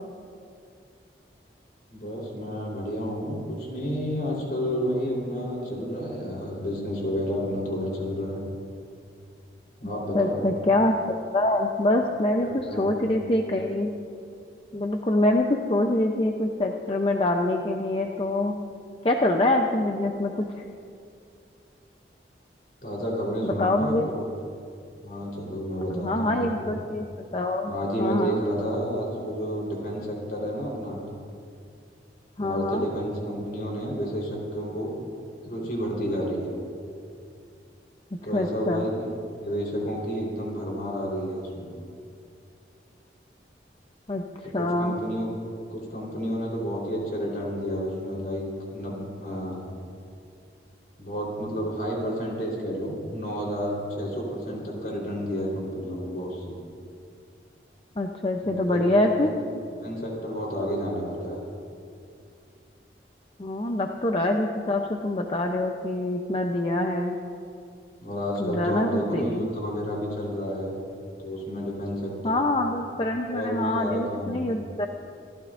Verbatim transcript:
बस मैं बढ़िया हूँ। कुछ नहीं, आजकल वही अपना चल रहा है यार, बिजनेस वगैरह अपना थोड़ा चल रहा है। आप अच्छा बताओ। अच्छा, क्या चल रहा है? बस मैं भी कुछ सोच रही थी कहीं। बिल्कुल, मैं भी कुछ सोच रही थी कुछ सेक्टर में डालने के लिए। तो क्या चल रहा है आपके बिजनेस में कुछ? ताज़ा खबरें बताओ सुनूंगा मुझे। आपको। हाँ चलो मैं हाँ बताता हाँ, हूँ एक दो आपको। चीज बताओ। आज ही हाँ मैं देख हाँ। रहा था, आज वो जो डिफेंस सेक्टर है ना अपना, हाँ भारतीय हाँ। डिफेंस कंपनियों ने विशेषज्ञों को रुचि बढ़ती जा रही है। तो अच्छा ऐसा अच्छा। हुआ है कि निवेशकों की एकदम भरमार आ गई है उसमें। तो अच्छा। कुछ कंपनियों कुछ कंपनियों ने तो बहुत ही अच्छा रिटर्न दिया है उसमें, लाइक बहुत मतलब हाई परसेंटेज कह लो, नौ हज़ार छः सौ परसेंट तक का रिटर्न दिया है कंपनियों ने बहुत सी। अच्छा अच्छा, तो मतलब बढ़िया है फिर। डिफेंस सेक्टर बहुत आगे जाने वाला है। हाँ, लग तो रहा है जिस हिसाब से तुम बता रहे हो कि इतना दिया है। और तो आजकल तो जाना आप तो देखोगे चाहिए। युद्ध वगैरह भी चल रहा है, तो उसमें डिफेंस सेक्टर हाँ, अभी करंट में, बहुत हाँ, बड़ा देखो काम कितने युद्ध कर।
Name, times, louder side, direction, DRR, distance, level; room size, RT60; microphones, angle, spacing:
voice 1, 1.9-8.4 9.8-10.5 12.0-12.1 12.4-12.9 22.8-24.3 25.0-26.7 27.7-31.0 32.4-35.0 35.4-36.5 38.2-39.1 39.4-41.8 44.4-45.3 45.7-49.6 51.0-56.6 58.4-59.5 59.8-61.4 68.0-70.7 71.2-72.4 73.3-74.6, equal, 55° left, -3 dB, 4.0 m, -31 dB
voice 2, 10.1-10.9 11.3-13.9 14.7-18.5 19.0-20.5 23.4-24.1 25.9-27.1 27.3-28.4 32.4-32.8 38.3-38.9 44.1-45.0 58.0-59.3 63.4-67.2 68.4-69.5 72.2-74.9, left 1 dB, 30° left, 2 dB, 0.7 m, -25 dB
27.5 x 15.0 x 2.6 m, 2.5 s
head